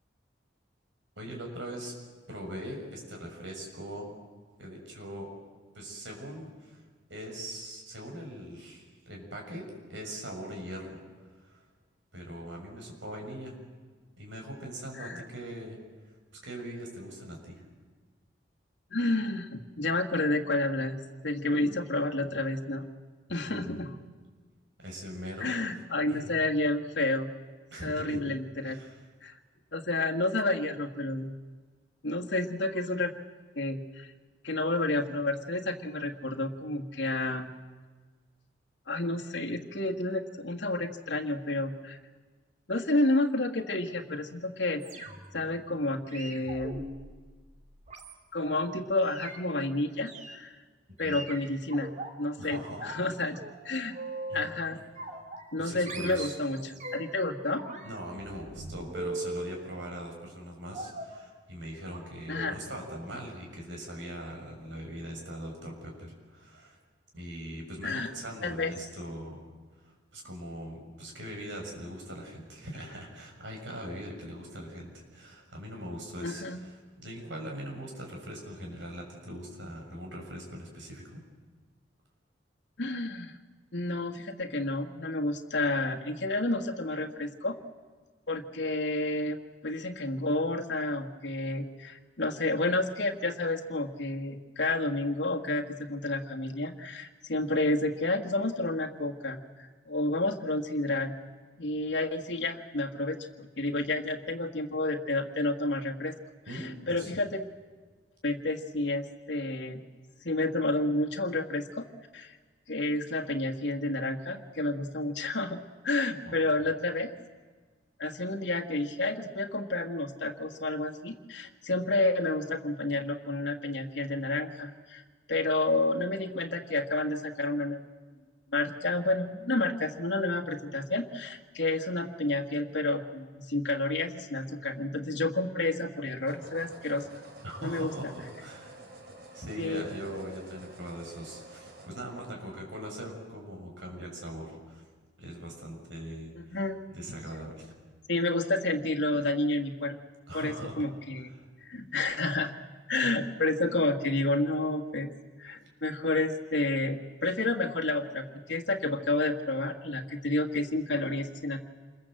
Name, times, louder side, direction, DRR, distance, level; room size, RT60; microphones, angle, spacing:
voice 1, 1.2-1.9 2.3-4.1 4.6-5.3 5.7-6.8 7.1-11.0 11.4-11.6 12.1-13.6 14.2-15.8 16.4-17.5 23.5-23.9 24.8-25.5 26.1-26.3 27.7-28.2 28.6-29.0 51.0-51.2 52.4-52.9 54.3-54.5 55.6-56.3 57.8-66.8 67.1-69.4 69.8-81.2 106.5-107.1 116.2-116.3 137.4-138.8 139.3-144.8 145.2-146.3 146.9-147.7 150.3-150.9 151.3-151.5, equal, 90° right, 0 dB, 6.7 m, -41 dB
voice 2, 14.9-15.2 18.9-21.0 21.2-22.8 23.3-23.9 25.4-27.3 27.8-28.8 29.2-29.4 29.7-31.3 32.0-33.1 33.5-34.1 34.4-37.5 38.9-42.0 42.7-46.9 48.3-50.5 51.0-51.9 52.2-53.4 53.6-54.0 54.3-54.8 55.5-57.6 62.3-62.5 67.8-68.1 68.4-68.7 76.2-76.6 82.8-83.4 83.7-87.6 88.3-89.4 89.6-101.1 101.6-106.1 106.5-107.4 108.2-109.8 110.2-111.9 112.1-112.4 112.7-117.1 118.0-125.0 125.3-127.9 128.5-137.2 137.6-138.1 139.6-139.8 146.4-146.9 148.1-149.9 150.3-151.3 151.6-152.5 152.9-155.1 155.4-161.6, left 2 dB, 75° left, 1 dB, 1.6 m, -30 dB
sound 1, 44.8-45.4 46.1-48.6 49.0-49.4 50.1-50.4 51.0-52.1 52.5-53.0 53.3-54.6 55.0-55.6 55.9-57.2 57.5-59.6 60.7-61.2 61.9-62.0 62.3-62.5 62.9-63.1 63.4-63.5, right 2 dB, 40° right, 2.4 m, -41 dB
sound 2, 132.2-132.3 136.2-143.2, right 1 dB, 60° right, 4.2 m, -50 dB
27.5 x 21.5 x 7.7 m, 1.4 s
head